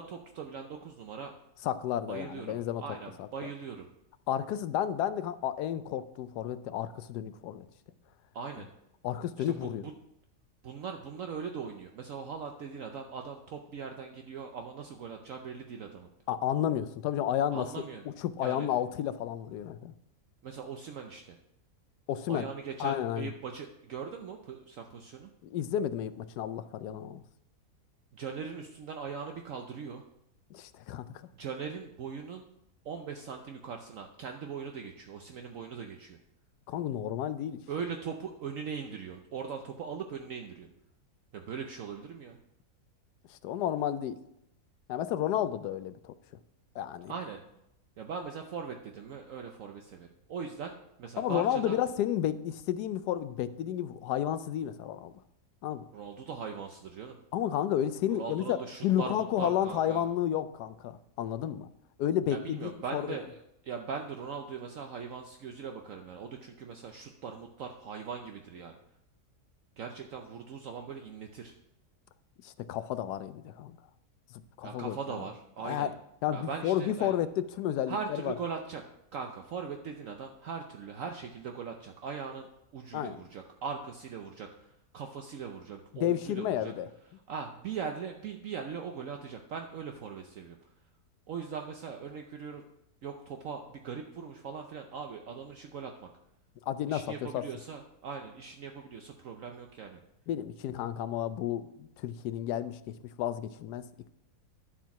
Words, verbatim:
top tutabilen dokuz numara saklar da yani. Benzema topla saklar. Bayılıyorum. Arkası ben ben de en korktuğum forvet de arkası dönük forvet işte. Aynen. Arkası dönük işte bu, vuruyor. Bu, bunlar bunlar öyle de oynuyor. Mesela o Haaland dediğin adam adam top bir yerden geliyor ama nasıl gol atacağı belli değil adamın. A, anlamıyorsun. Tabii ayağın nasıl uçup yani, ayağının altıyla falan vuruyor mesela. Mesela Osimhen işte. Osimhen. Ayağını geçen Eyüp maçı gördün mü sen pozisyonu? İzlemedim Eyüp maçını, Allah var yalan olmasın. Caner'in üstünden ayağını bir kaldırıyor. İşte kanka. Caner'in boyunun on beş santim yukarısına. Kendi boyunu da geçiyor. Osimhen'in boyunu da geçiyor. Kanka normal değil işte. Öyle topu önüne indiriyor. Oradan topu alıp önüne indiriyor. Ya böyle bir şey olabilir mi ya? İşte o normal değil. Ya mesela Ronaldo da öyle bir topçu. Yani. Aynen. Ya ben mesela forvet dedim mi öyle forvet severim. O yüzden mesela ama Ronaldo Barça'da... biraz senin bek- istediğin bir forvet, beklediğin gibi hayvansız değil mesela Ronaldo. Anladın mı? Ronaldo da hayvansıdır canım. Ama kanka öyle senin ya mesela Lukaku Haaland hayvanlığı yok kanka. Anladın mı? Öyle beklediğin ben forvet... de ya ben de Ronaldo'ya mesela hayvansız gözüyle bakarım yani. O da çünkü mesela şutlar, mutlar hayvan gibidir yani. Gerçekten vurduğu zaman böyle inletir. İşte kafa da var ya bir de kanka. Kafa, ya kafa da var. Aynen. Ya, ya, ya bir, for, işte, bir forvette tüm özellikler var. Her türlü var. Gol atacak kanka. Forvet dediğin adam her türlü her şekilde gol atacak. Ayağının ucuyla aynen. Vuracak, arkasıyla vuracak, kafasıyla vuracak. Devşirme yerde. Ha, bir yerde bir, bir yerle o golü atacak. Ben öyle forvet seviyorum. O yüzden mesela örnek veriyorum. Yok topa bir garip vurmuş falan filan. Abi adamın işi gol atmak. Adi işini yapabiliyorsa, aynen işini yapabiliyorsa problem yok yani. Benim için kanka ama bu Türkiye'nin gelmiş geçmiş vazgeçilmez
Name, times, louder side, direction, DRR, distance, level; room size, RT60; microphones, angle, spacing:
voice 1, 0.0-1.3 2.1-3.9 8.3-8.7 9.4-9.5 9.8-9.9 10.6-16.1 17.5-18.0 18.4-18.7 20.4-21.4 22.3-25.3 28.1-30.0 31.4-32.4 32.8-36.2 37.7-40.7 41.3-42.4 47.1-47.4 48.0-51.8 55.9-57.2 58.1-60.0 62.3-68.8 69.8-71.5 74.6-75.9 76.3-77.1 77.9-78.8 79.1-84.7 84.9-86.7 87.3-90.6 91.3-92.6 93.0-96.1 96.9-100.0, right 6 dB, 60° right, 4 dB, 1.0 m, -40 dB
voice 2, 1.6-2.8 3.2-3.3 4.3-7.7 9.0-9.9 16.3-17.7 18.2-19.9 22.1-22.5 22.8-23.3 25.4-27.2 30.5-31.2 36.7-37.6 43.3-44.2 44.9-46.1 46.7-47.1 51.2-55.1 55.6-55.8 57.3-58.6 58.8-61.7 62.0-63.1 72.4-73.8 74.6-75.3 75.6-75.9 76.2-78.3 82.9-83.2 85.9-86.9 96.7-97.4 100.3-104.1, left 11 dB, 85° left, 13 dB, 1.2 m, -32 dB
11.5 x 4.5 x 5.9 m, 0.80 s
omnidirectional pair, 1.7 m